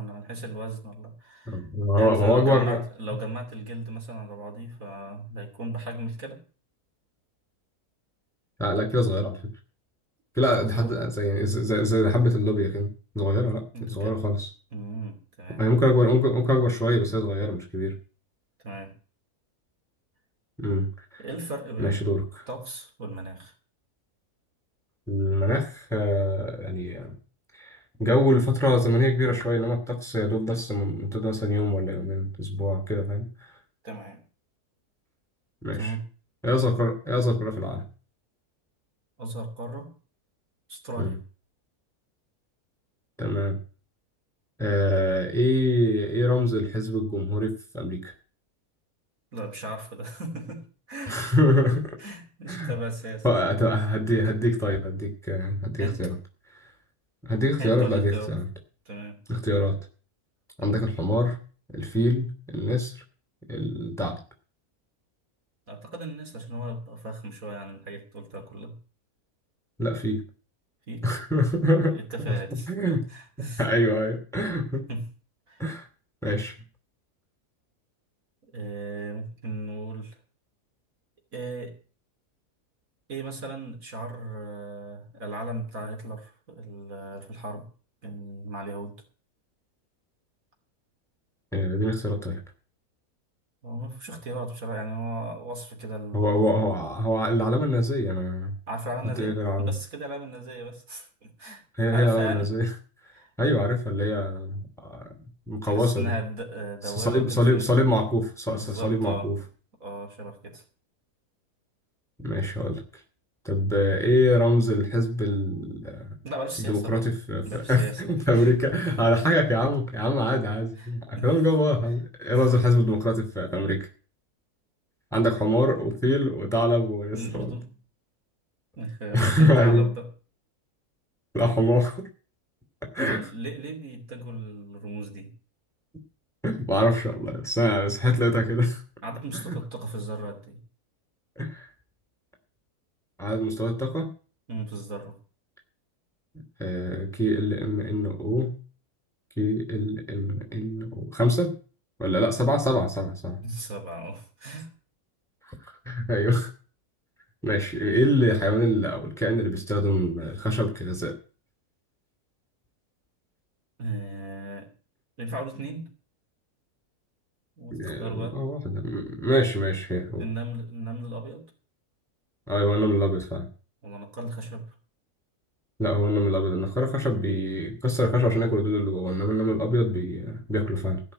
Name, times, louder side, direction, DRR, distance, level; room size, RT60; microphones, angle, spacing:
voice 1, 0.0-1.7 2.0-6.4 10.5-11.0 13.7-14.2 14.7-15.6 18.6-19.0 21.2-22.2 22.5-23.5 33.8-34.2 35.7-36.1 39.2-39.9 40.7-41.2 49.3-51.2 52.0-53.3 55.8-56.1 57.6-58.3 58.8-59.2 60.6-60.8 65.7-68.8 70.9-71.1 71.7-73.6 74.9-75.1 75.5-75.6 78.4-80.2 81.3-81.8 83.1-87.7 88.0-89.0 93.6-96.3 98.7-101.6 101.9-102.6 103.1-103.3 105.6-107.7 108.5-109.3 109.8-110.6 116.2-117.1 117.4-118.0 118.3-118.9 120.8-121.4 122.3-122.7 127.1-127.8 128.8-130.0 133.0-135.3 139.0-140.6 144.5-145.2 153.4-154.7 163.8-164.7 165.2-165.9 167.6-168.4 170.2-171.5 173.8-174.7, right 2 dB, 60° right, 4 dB, 3.4 m, -36 dB
voice 2, 1.5-2.8 8.6-9.4 10.4-12.9 13.1-14.5 15.6-17.9 20.6-20.9 21.1-21.2 21.8-22.2 25.1-27.1 27.6-33.3 35.6-35.9 36.4-37.8 41.0-41.1 43.2-43.6 44.6-48.1 51.1-51.9 52.5-52.8 53.2-56.1 57.2-58.4 59.3-59.8 60.6-61.4 61.7-62.9 63.5-64.2 69.8-70.2 71.0-72.0 72.3-73.0 73.6-74.9 75.6-75.9 76.2-76.6 91.5-92.4 96.1-98.5 99.2-99.7 101.8-102.7 103.4-105.1 105.5-106.1 107.0-109.3 112.2-112.8 113.4-116.0 116.6-123.9 125.1-127.5 129.1-129.9 131.3-132.1 132.9-133.2 136.4-138.8 139.5-139.6 141.4-141.7 143.2-144.1 146.6-148.5 149.4-151.5 152.0-153.4 155.9-156.5 157.4-161.1 167.7-170.2 172.5-173.5 175.8-181.0, left 1 dB, ahead, 5 dB, 2.6 m, -24 dB
16.0 x 6.1 x 8.9 m, 0.38 s
omnidirectional pair, 1.6 m